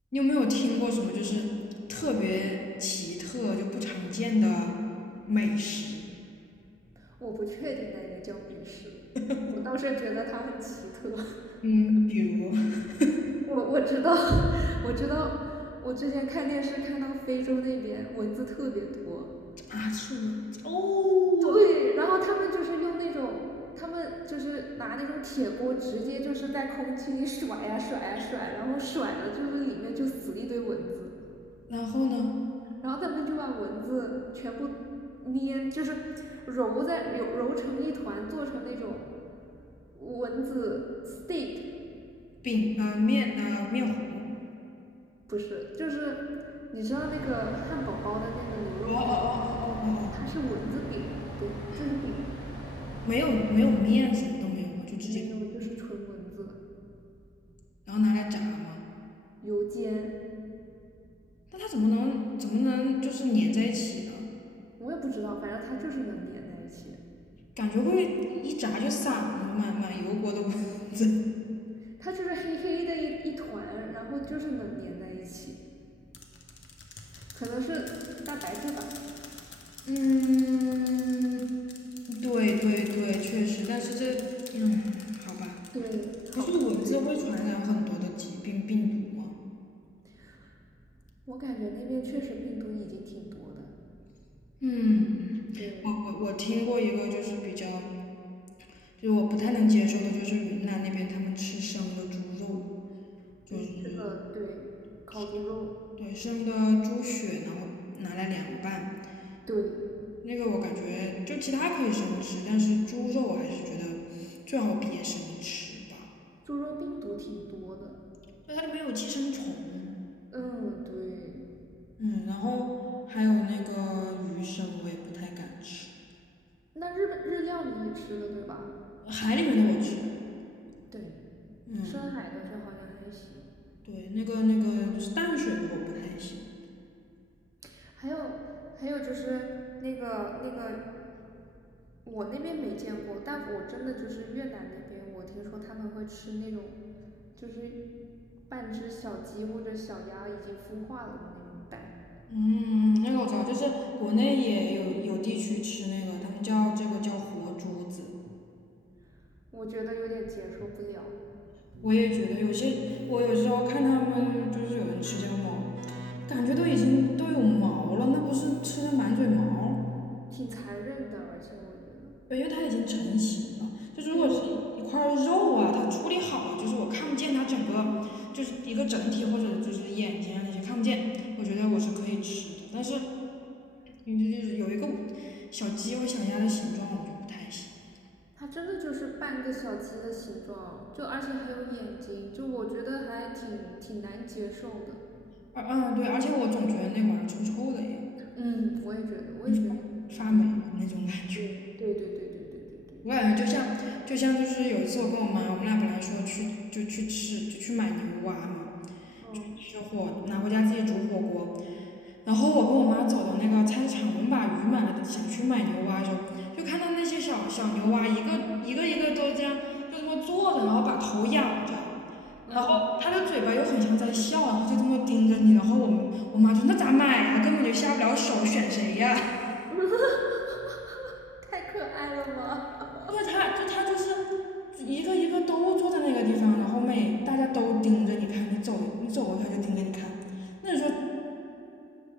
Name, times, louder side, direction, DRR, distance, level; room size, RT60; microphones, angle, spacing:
voice 1, 0.1-1.5 1.9-4.8 5.1-6.1 9.1-9.6 11.6-13.3 19.7-21.6 31.7-32.4 42.4-44.3 48.9-50.1 51.7-51.9 53.0-55.2 57.9-58.8 61.5-64.3 67.6-71.3 79.8-81.5 82.1-84.3 84.5-85.6 86.4-89.4 94.6-97.9 99.0-102.6 103.5-104.1 105.1-105.4 106.0-107.7 107.9-108.9 110.2-116.1 118.5-119.9 122.0-122.7 123.1-125.9 129.0-130.1 131.7-132.0 133.9-136.4 152.3-158.3 161.8-165.7 166.3-169.9 172.3-174.4 174.8-181.1 181.4-183.2 184.1-187.7 195.5-198.0 199.5-199.6 200.1-201.4 203.0-209.2 209.6-211.9 212.3-221.9 222.5-229.4 233.1-234.3 234.8-240.9, left 2 dB, 45° left, 3 dB, 0.5 m, -28 dB
voice 2, 7.0-11.6 13.5-19.3 21.4-23.5 23.8-31.1 32.8-34.9 35.2-39.1 39.9-41.7 45.3-49.2 50.1-52.2 55.0-56.6 59.4-60.2 64.8-67.0 71.8-75.6 77.1-79.0 85.7-87.0 90.1-90.5 91.3-93.7 95.6-96.1 103.5-104.7 105.1-105.7 109.5-109.9 116.5-118.0 120.3-121.5 126.8-128.8 130.9-131.2 131.8-133.5 137.6-138.5 138.8-140.9 142.1-146.8 147.4-147.8 148.5-151.9 159.5-161.1 170.3-172.1 174.1-174.6 188.4-195.0 198.2-199.8 200.1-200.6 201.3-203.1 209.2-209.6 222.5-222.9 229.7-233.5, right 1 dB, 20° right, 2 dB, 0.4 m, -33 dB
sound 1, 46.9-53.8, right 1 dB, 65° left, 1.5 m, -39 dB
sound 2, 76.1-87.4, left 5 dB, 85° left, 0.7 m, -48 dB
Keyboard (musical), 161.7-170.4, equal, 75° right, 0.5 m, -39 dB
7.2 x 6.4 x 3.3 m, 2.7 s
head